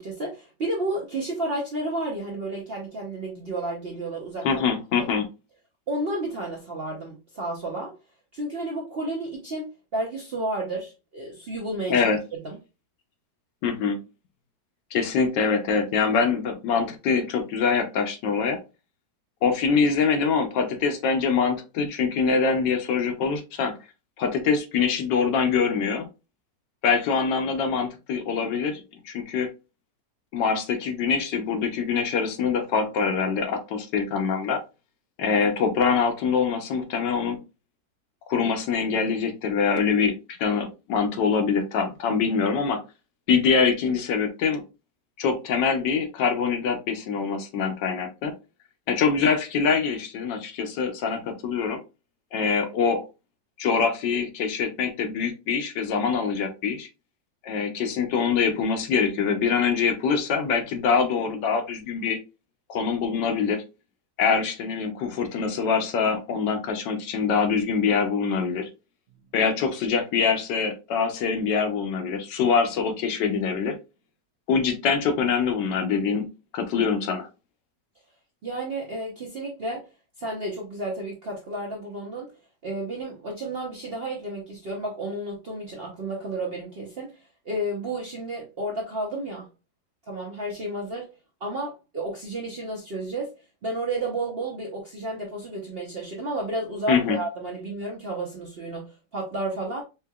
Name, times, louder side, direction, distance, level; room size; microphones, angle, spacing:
voice 1, 0.0-4.6 4.9-5.1 5.9-8.0 8.3-12.6 78.4-79.9 80.2-82.3 82.6-89.5 90.1-91.1 91.4-93.3 93.6-99.8, right 2 dB, 55° right, 0.6 m, -32 dB
voice 2, 4.4-5.3 11.9-12.2 13.6-14.0 14.9-18.6 19.4-23.7 24.2-26.1 26.8-29.5 30.3-34.6 35.2-37.4 38.3-40.1 40.4-42.8 43.3-44.6 45.2-48.3 48.9-51.8 52.3-53.0 53.6-56.9 57.4-62.2 62.7-63.6 64.2-68.7 69.3-73.8 74.5-76.3 76.5-77.3 96.9-97.2, left 5 dB, 75° left, 1.4 m, -24 dB
4.6 x 2.9 x 2.3 m
omnidirectional pair, 1.9 m